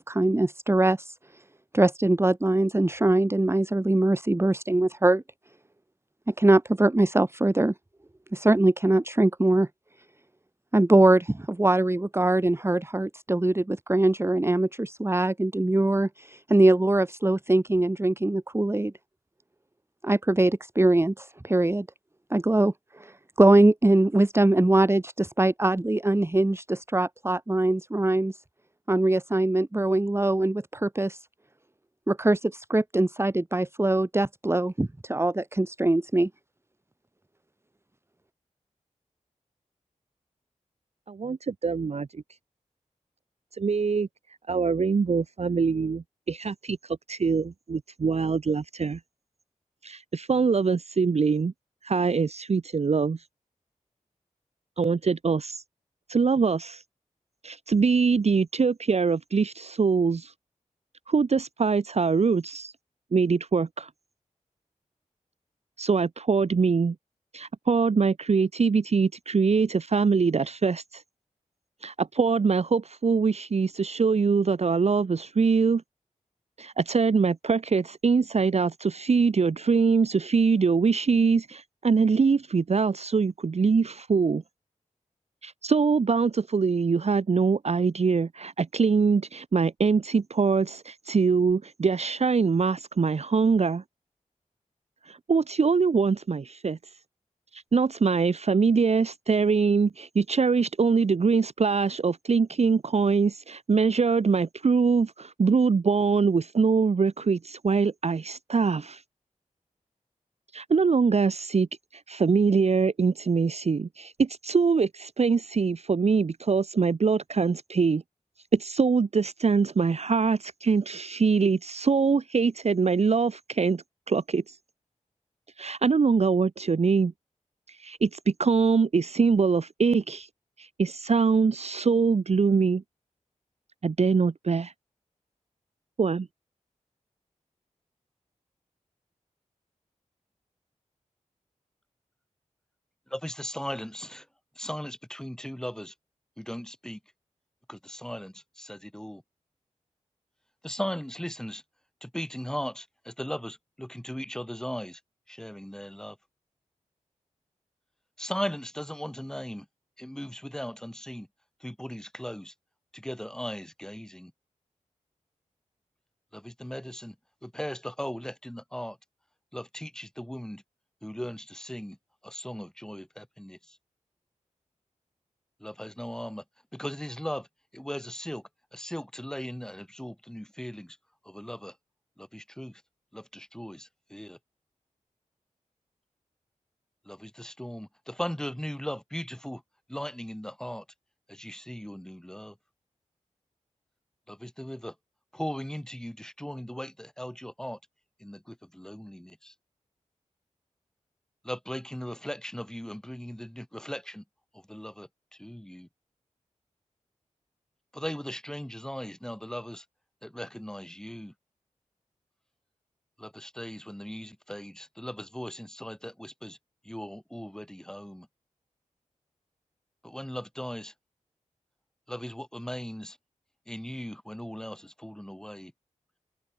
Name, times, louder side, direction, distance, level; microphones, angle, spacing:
voice 1, 0.1-1.4 1.7-5.2 6.3-7.7 8.3-9.7 10.7-18.9 20.0-21.9 22.3-28.4 28.9-31.2 32.1-36.3, right 2 dB, 20° right, 1.2 m, -22 dB
voice 2, 41.1-42.2 43.5-44.1 44.5-49.0 49.8-51.5 51.8-53.2 54.8-55.6 56.1-56.8 57.4-60.3 61.1-62.7 63.1-63.9 65.8-67.0 67.3-71.0 71.8-75.8 76.6-84.4 85.4-93.8 95.1-96.8 97.5-109.0 110.5-111.7 111.9-118.0 118.5-124.6 125.6-127.1 127.7-130.3 130.6-132.8 133.8-134.7 136.0-136.3, right 5 dB, 55° right, 0.6 m, -23 dB
voice 3, 143.1-144.3 144.5-145.9 146.4-147.0 147.7-149.2 150.6-151.6 152.0-155.0 155.3-156.2 158.2-159.7 160.0-161.3 161.6-162.5 162.9-164.3 166.3-167.1 167.4-169.0 169.5-170.6 171.0-172.0 172.2-173.8 175.6-176.4 176.7-177.5 177.7-181.0 181.2-181.8 182.2-182.8 183.1-184.4 187.0-189.6 189.9-190.8 191.3-192.6 194.3-194.9 195.3-197.8 198.2-199.5 201.4-204.2 204.5-205.9 207.9-209.8 210.2-211.3 213.2-216.6 216.8-218.3 220.0-220.9 222.1-223.2 223.7-225.7, equal, 5° left, 5.0 m, -38 dB
wide cardioid pair, 60°, 13 cm